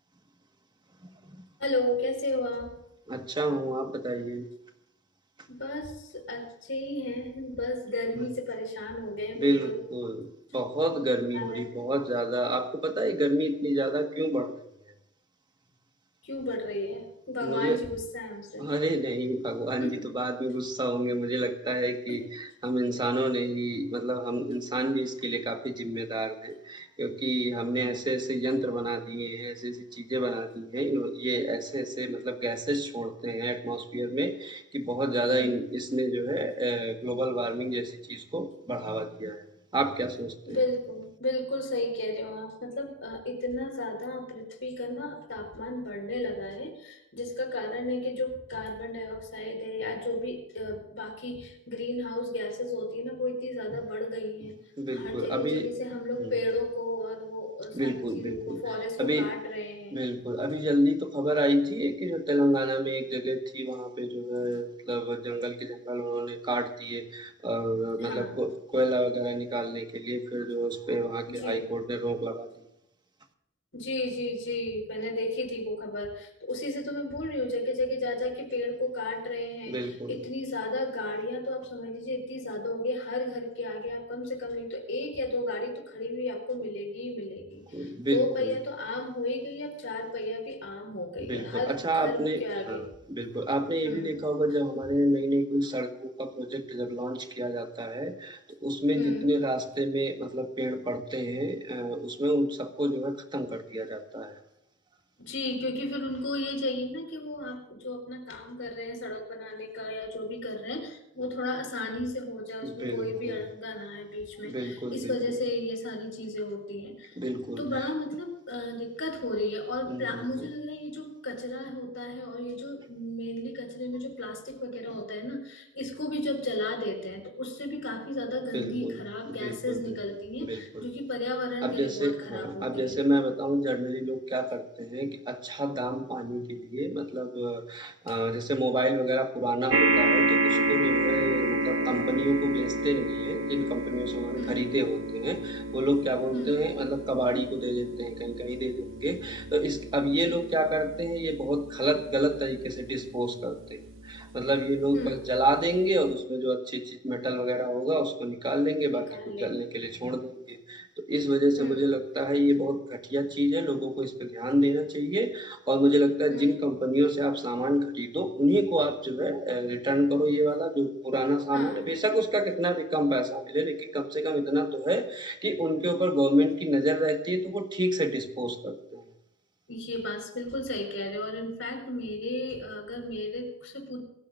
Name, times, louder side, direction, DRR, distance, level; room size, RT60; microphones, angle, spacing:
voice 1, 1.6-2.7 5.5-9.8 11.3-12.0 16.2-18.7 19.8-20.1 22.1-22.2 27.7-28.0 35.3-35.6 40.4-54.5 54.9-60.0 68.0-68.4 71.3-71.6 73.7-92.8 93.8-94.2 98.9-99.3 105.2-117.2 117.6-133.0 138.1-138.2 144.3-144.6 146.3-146.6 150.2-150.4 154.9-155.2 158.9-159.6 161.6-161.9 166.3-166.5 171.5-171.9 179.7-184.0, left 1 dB, 75° left, 3 dB, 5.0 m, -33 dB
voice 2, 3.1-4.5 9.3-14.5 17.4-17.8 18.6-39.4 39.7-40.6 54.8-55.7 56.2-56.3 57.7-58.6 59.0-59.3 59.9-72.5 79.7-80.2 87.7-88.5 91.2-104.4 112.6-113.4 114.4-115.4 117.2-117.9 119.9-120.3 128.5-129.0 129.3-130.0 130.4-130.9 131.6-153.8 154.0-159.1 159.4-179.0, right 1 dB, 25° right, 5 dB, 1.6 m, -29 dB
sound 1, 139.7-154.3 155.0-155.1 155.4-155.5, right 2 dB, 85° right, 1.2 m, -30 dB
27.5 x 15.5 x 2.6 m, 0.84 s
head